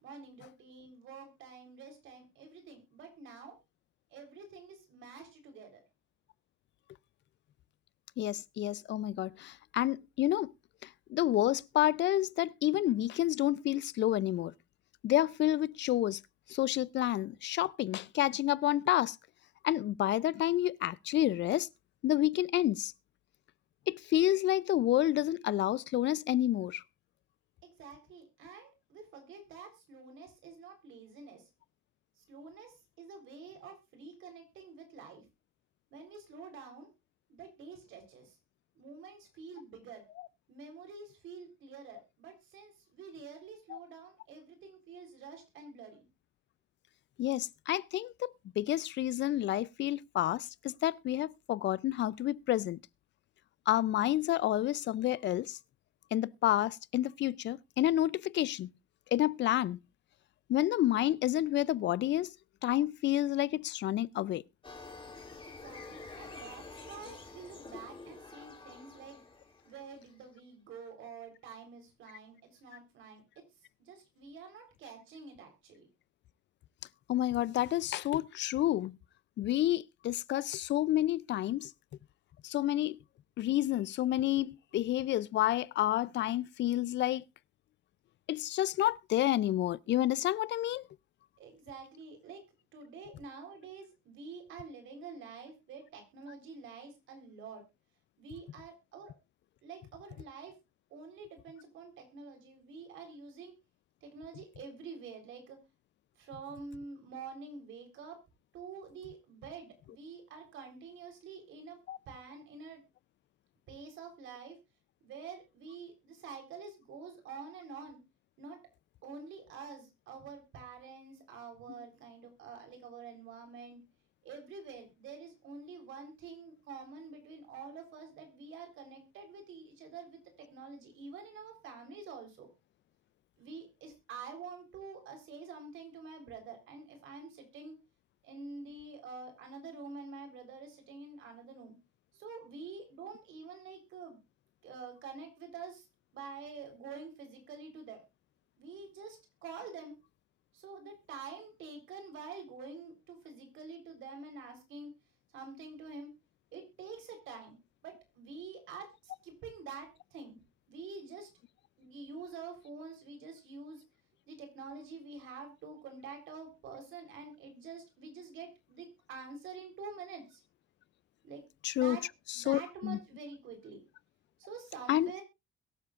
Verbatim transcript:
morning routine, work time, rest time, everything. But now everything is mashed together. Yes, yes. Oh my god. And you know, the worst part is that even weekends don't feel slow anymore. They are filled with chores, social plans, shopping, catching up on tasks. And by the time you actually rest, the weekend ends. It feels like the world doesn't allow slowness anymore. Exactly. And we forget that slowness is not laziness. Slowness is a way of reconnecting with life. When we slow down, the day stretches. Moments feel bigger. Memories feel clearer. But since we rarely slow down, everything feels rushed and blurry. Yes, I think the biggest reason life feels fast is that we have forgotten how to be present. Our minds are always somewhere else, in the past, in the future, in a notification, in a plan. When the mind isn't where the body is, time feels like it's running away. Exactly, and that's why we look back and say things like, where did the week go? Or time is flying. It's not flying. It's just we are not catching it actually. Oh my god, that is so true. We discussed so many times, so many reasons, so many behaviors why our time feels like it's just not there anymore. You understand what I mean? Exactly. Like today, nowadays, we are living a life where technology lies a lot. We are our like our life only depends upon technology. We are using technology everywhere. Like uh, from morning wake up to the bed, we are continuously in a pan in a pace of life where we the cycle is goes on and on, not only us, our parents, our kind of uh, like our environment, everywhere there is only one thing common between all of us, that we are connected with each other with the technology, even in our families also. We If I want to uh, say something to my brother, and if I'm sitting in the uh, another room and my brother is sitting in another room, so we don't even like uh, uh, connect with us by going physically to them, we just call them. So the time taken while going to physically to them and asking something to him, it takes a time, but we are skipping that thing. We just use our phones, we just use the technology, we have to contact our person, and it just we just get the answer in two minutes, like True, that true. So that true. much very quickly. So And somewhere,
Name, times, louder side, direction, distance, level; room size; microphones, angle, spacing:
voice 1, 0.0-3.5 4.1-5.8 27.6-31.4 32.3-35.2 35.9-36.9 37.3-38.3 38.8-40.0 40.5-46.0 65.5-69.2 69.6-73.2 73.8-75.9 91.4-92.4 92.7-97.6 98.2-99.1 99.6-100.5 100.9-103.5 104.0-105.6 106.2-108.2 108.5-111.8 112.1-112.8 113.7-114.6 115.0-118.0 118.4-118.6 119.0-123.8 124.2-132.5 133.4-137.8 138.2-141.7 142.1-144.2 144.6-145.9 146.1-148.0 148.6-149.9 150.5-154.9 155.3-156.1 156.5-157.6 157.8-160.4 160.7-161.3 161.8-163.8 164.3-170.4 171.2-171.4 171.8-172.0 172.3-173.8 174.4-175.2, right 5 dB, 85° right, 3.8 m, -47 dB
voice 2, 8.2-10.5 10.8-14.5 15.0-16.2 16.5-19.2 19.6-21.7 22.0-22.9 23.9-26.8 40.2-40.3 43.7-43.8 47.2-52.8 53.7-55.6 56.1-58.7 59.1-59.8 60.5-62.3 62.6-64.4 67.0-67.1 77.1-79.0 79.4-81.7 82.4-83.0 83.4-87.2 88.3-90.8 111.9-112.0 171.6-172.0 172.3-173.0 174.9-175.2, left 13 dB, 65° left, 0.5 m, -29 dB
sound 1, 64.6-70.2, left 3 dB, 25° left, 3.4 m, -49 dB
22.0 x 7.5 x 2.4 m
cardioid pair, 90°, 20 cm